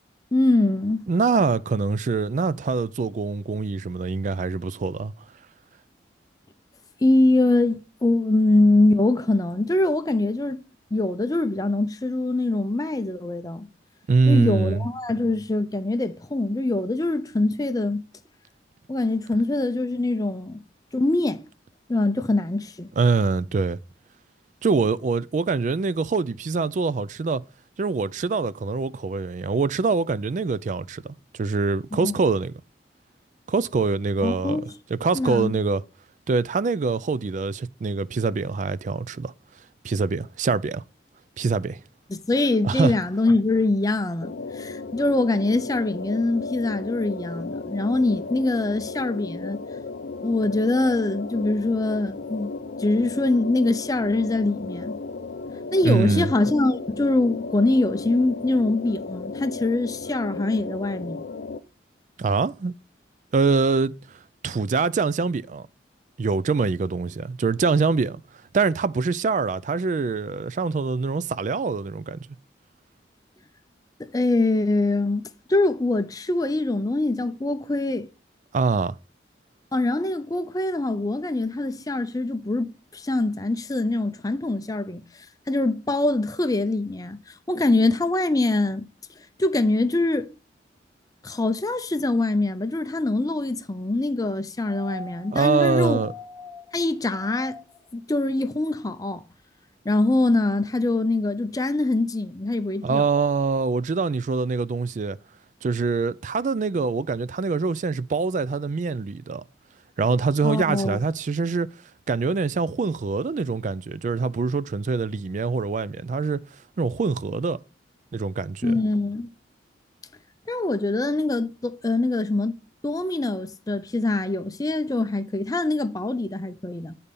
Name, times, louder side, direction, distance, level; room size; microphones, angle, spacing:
voice 1, 0.3-1.0 7.0-10.6 10.9-13.7 14.3-18.0 18.9-20.6 20.9-21.4 21.9-22.9 31.9-32.1 34.2-34.7 35.1-35.5 42.1-49.6 50.2-52.5 52.8-55.0 55.7-61.2 74.1-75.2 75.5-78.1 79.7-85.0 85.5-88.9 89.4-90.3 91.2-96.0 96.7-97.6 97.9-99.2 99.9-103.0 110.4-111.0 118.6-119.3 120.5-122.6 122.8-127.0, left 2 dB, 20° left, 0.5 m, -23 dB
voice 2, 1.1-5.1 14.1-14.9 23.0-23.8 24.6-27.4 27.8-32.5 33.5-34.6 34.9-35.8 36.3-39.3 39.8-40.8 41.4-41.8 42.6-42.9 55.8-56.3 62.2-62.7 63.3-65.7 66.2-68.2 68.5-72.3 78.5-79.0 95.3-96.1 102.8-105.2 105.6-109.4 110.0-111.7 112.1-116.4 116.8-117.6 118.1-118.8, right 4 dB, 45° right, 0.3 m, -24 dB
sound 1, 44.2-61.6, left 4 dB, 65° left, 0.5 m, -35 dB
sound 2, 94.7-97.9 99.3-99.4, left 4 dB, 15° right, 1.5 m, -41 dB
8.5 x 4.2 x 5.2 m
head